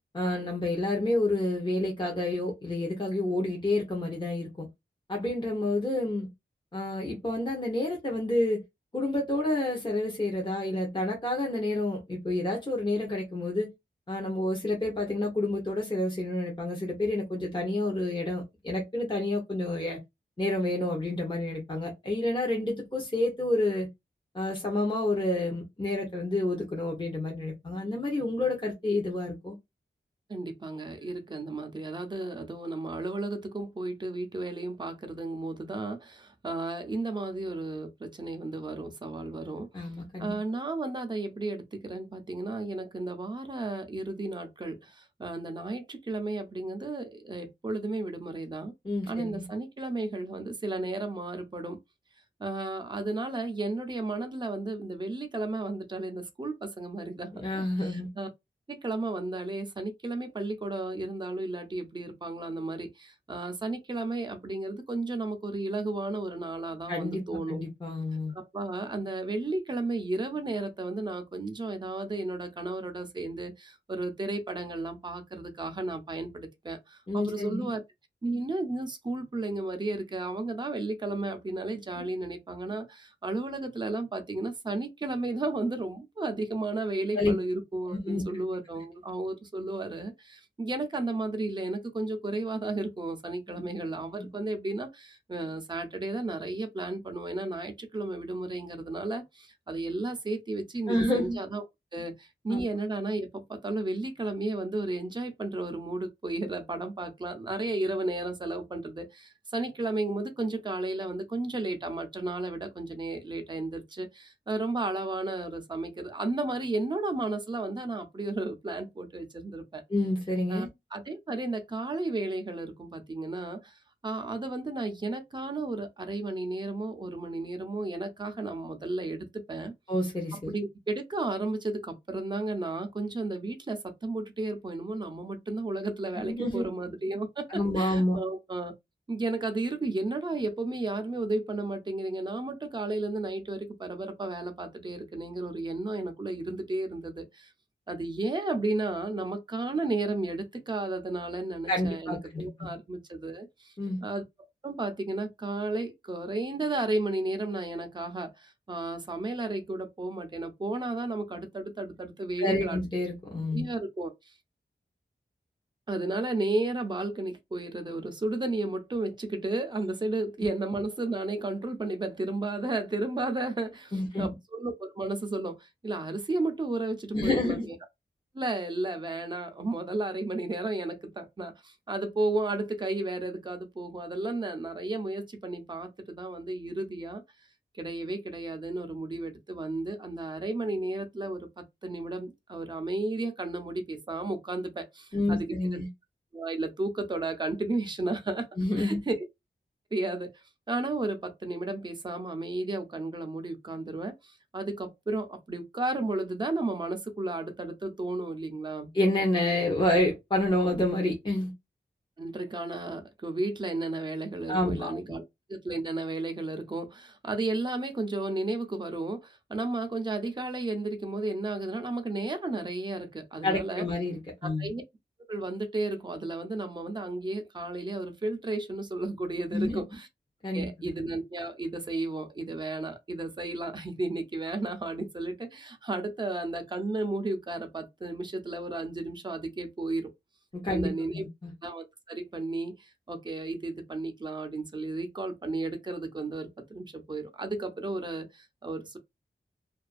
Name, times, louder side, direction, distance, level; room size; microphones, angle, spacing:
voice 1, 0.1-4.7 5.1-6.3 6.7-8.6 8.9-13.7 14.1-20.0 20.4-23.9 24.3-29.6 39.7-40.4 48.8-49.5 57.3-58.1 66.9-67.2 67.5-68.4 77.1-77.7 81.9-82.0 87.1-87.3 88.1-88.2 93.6-93.7 100.9-101.4 102.5-102.6 119.9-120.7 129.9-130.5 136.2-136.7 137.5-138.2 151.7-152.7 153.8-154.0 162.4-163.7 173.9-174.3 177.1-177.6 195.1-195.9 198.6-199.0 208.9-211.5 214.5-215.0 223.4-224.7 229.5-229.8 230.4-230.7 240.5-241.5, left 1 dB, 25° left, 0.8 m, -29 dB
voice 2, 30.3-39.7 40.2-48.7 49.1-51.8 52.4-58.3 58.7-67.6 68.3-77.8 78.2-101.6 101.9-119.8 120.5-129.7 130.3-138.7 139.1-147.5 147.9-153.7 154.0-154.2 154.6-162.8 163.5-164.3 165.9-177.7 178.3-187.2 187.7-195.8 196.3-198.5 198.8-199.1 199.9-208.9 212.2-215.2 215.5-223.9 224.4-224.8 225.3-230.1 230.5-240.1 240.7-241.2 241.6-249.0, right 2 dB, 25° right, 0.5 m, -33 dB
2.4 x 2.3 x 2.4 m
wide cardioid pair, 80°, 20 cm